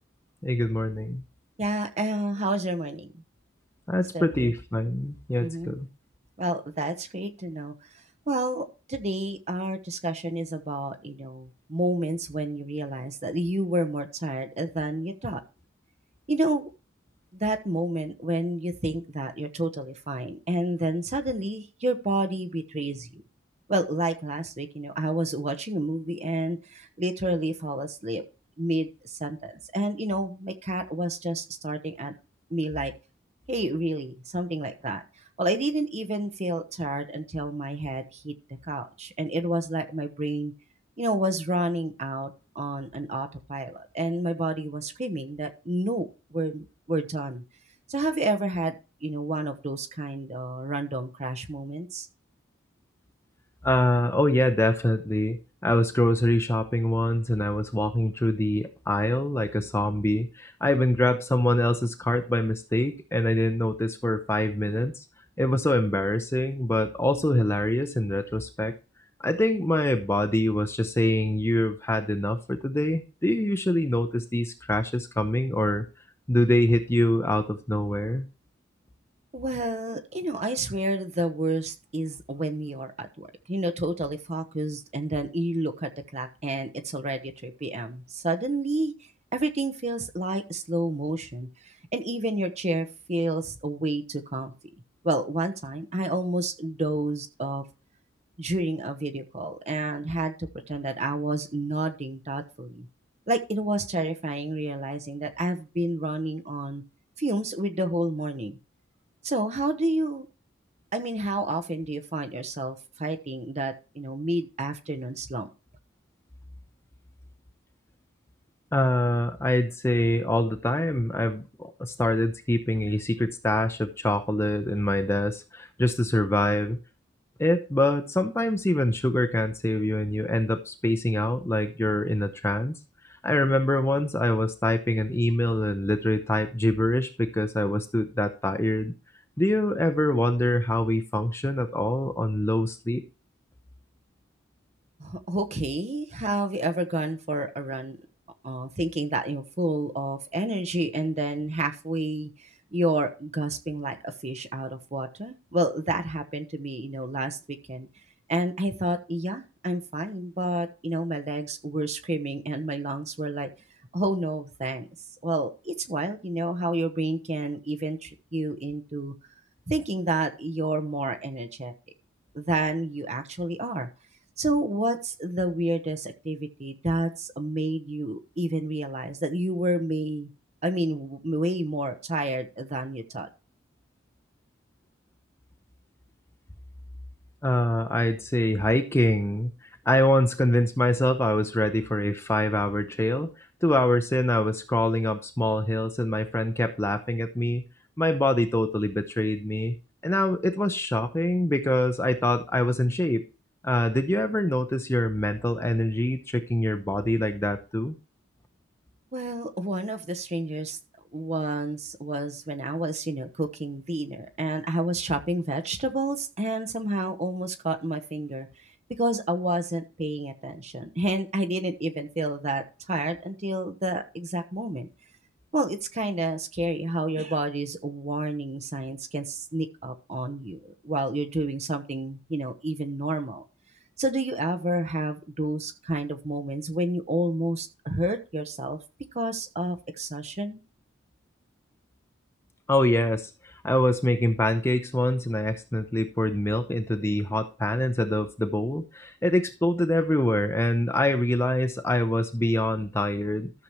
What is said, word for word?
Hey, good morning. Yeah, uh, how's your morning? That's So pretty good. fine. Yeah, it's Mm-hmm. good. Well, that's great to know. Well, today our discussion is about, you know, moments when you realize that you were more tired than you thought. You know, that moment when you think that you're totally fine and then suddenly your body betrays you. Well, like last week, you know, I was watching a movie and literally fell asleep mid sentence. And, you know, my cat was just starting at me like, hey, really? Something like that. Well, I didn't even feel tired until my head hit the couch. And it was like my brain, you know, was running out on an autopilot. And my body was screaming that, no, we're we're done. So have you ever had, you know, one of those kind of random crash moments? Uh, oh yeah, definitely. I was grocery shopping once and I was walking through the aisle like a zombie. I even grabbed someone else's cart by mistake and I didn't notice for five minutes. It was so embarrassing, but also hilarious in retrospect. I think my body was just saying, "You've had enough for today." Do you usually notice these crashes coming or do they hit you out of nowhere? Well, you know, I swear the worst is when you're at work, you know, totally focused, and then you look at the clock and it's already three p m. Suddenly, everything feels like slow motion, and even your chair feels way too comfy. Well, one time I almost dozed off during a video call and had to pretend that I was nodding thoughtfully. Like it was terrifying realizing that I've been running on fumes with the whole morning. So how do you I mean how often do you find yourself fighting that, you know, mid afternoon slump? Uh, I'd say all the time. I've started keeping a secret stash of chocolate in my desk just to survive it, but sometimes even sugar can't save you and you end up spacing out like you're in a trance. I remember once I was typing an email and literally typed gibberish because I was too that tired. Do you ever wonder how we function at all on low sleep? Okay, have you ever gone for a run uh, thinking that you're full of energy and then halfway you're gasping like a fish out of water? Well, that happened to me, you know, last weekend. And I thought, yeah, I'm fine. But, you know, my legs were screaming and my lungs were like, oh no, thanks. Well, it's wild, you know, how your brain can even trick you into thinking that you're more energetic than you actually are. So, what's the weirdest activity that's made you even realize that you were may I mean w- way more tired than you thought? Uh, I'd say hiking. I once convinced myself I was ready for a five hour trail. Two hours in, I was crawling up small hills, and my friend kept laughing at me. My body totally betrayed me. And now it was shocking because I thought I was in shape. Uh, did you ever notice your mental energy tricking your body like that too? Well, one of the strangest ones was when I was, you know, cooking dinner and I was chopping vegetables and somehow almost caught my finger because I wasn't paying attention. And I didn't even feel that tired until the exact moment. Well, it's kind of scary how your body's warning signs can sneak up on you while you're doing something, you know, even normal. So, do you ever have those kind of moments when you almost hurt yourself because of exhaustion? Oh, yes. I was making pancakes once and I accidentally poured milk into the hot pan instead of the bowl. It exploded everywhere and I realized I was beyond tired.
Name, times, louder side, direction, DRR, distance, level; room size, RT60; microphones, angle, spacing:
voice 1, 0.4-1.2 3.9-5.9 53.6-55.4 55.6-65.0 65.4-68.7 69.2-75.8 76.3-78.3 118.7-126.8 127.4-132.7 133.2-138.9 139.4-143.0 187.4-189.5 189.9-197.6 198.0-199.7 200.0-203.2 203.6-208.0 242.7-253.5, left 1 dB, 15° left, 7 dB, 0.7 m, -25 dB
voice 2, 1.6-3.1 4.1-4.5 5.4-5.7 6.4-7.7 8.3-15.4 16.3-16.7 17.3-23.2 23.7-28.2 28.6-32.2 32.5-32.9 33.5-35.0 35.4-38.3 38.7-40.5 41.0-47.4 47.9-52.1 79.3-88.9 89.3-94.5 95.0-97.6 98.4-102.9 103.3-106.8 107.2-108.6 109.2-110.3 110.9-115.5 145.0-148.0 148.4-157.9 158.3-163.5 163.9-164.9 165.2-169.1 169.7-171.7 172.3-173.9 174.4-180.3 180.6-183.3 209.1-210.8 211.1-218.5 219.0-224.9 225.5-233.4 234.0-238.8 239.1-240.6, right 1 dB, 35° right, 8 dB, 1.0 m, -29 dB
13.5 x 7.0 x 3.1 m, 0.31 s
head